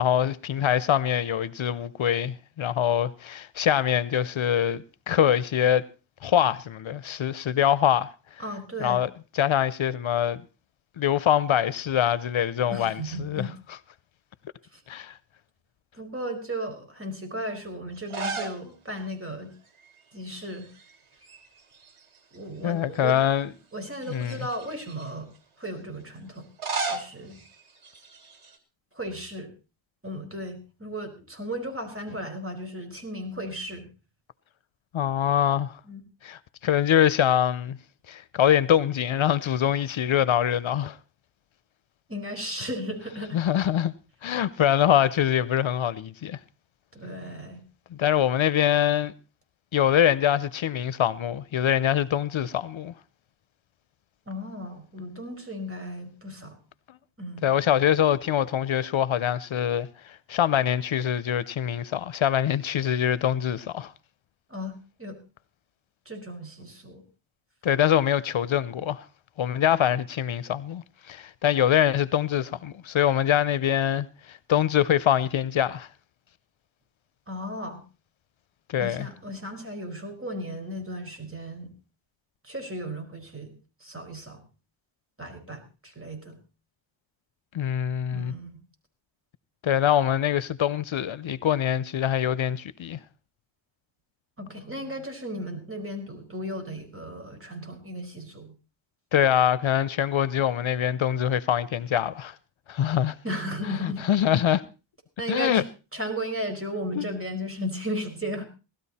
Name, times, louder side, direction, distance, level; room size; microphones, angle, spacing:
voice 1, 0.0-5.9 6.2-8.1 8.8-10.4 11.0-13.8 14.9-15.2 22.6-23.5 24.1-24.5 34.9-35.8 36.2-37.8 38.1-41.0 43.3-43.9 44.2-46.4 47.9-49.1 49.7-52.9 57.4-63.9 67.6-69.0 69.4-75.9 78.7-79.1 87.5-88.3 89.6-93.0 99.1-102.4 102.7-103.2 103.7-104.6 105.3-105.6 106.9-107.1, left 10 dB, 70° left, 0.8 m, -24 dB
voice 2, 8.4-9.0 12.7-13.5 14.7-14.8 15.9-19.5 20.1-20.7 22.3-23.3 23.7-25.3 25.6-26.5 26.9-27.4 28.9-29.5 30.0-33.9 35.8-36.0 42.1-43.4 46.9-47.6 54.3-56.6 57.2-57.6 64.5-65.2 66.0-67.0 77.3-77.8 78.8-81.7 82.4-84.4 85.2-86.4 88.1-88.6 94.4-98.5 103.2-104.1 105.2-105.6 105.9-108.4, equal, 25° right, 4.9 m, -35 dB
sound 1, 18.0-18.6 19.0-19.1 20.4-20.9 21.2-22.4 22.9-23.0 23.9-25.1 26.4-28.6, right 4 dB, 90° right, 2.6 m, -35 dB
18.0 x 13.0 x 4.2 m
cardioid pair, 75°, 49 cm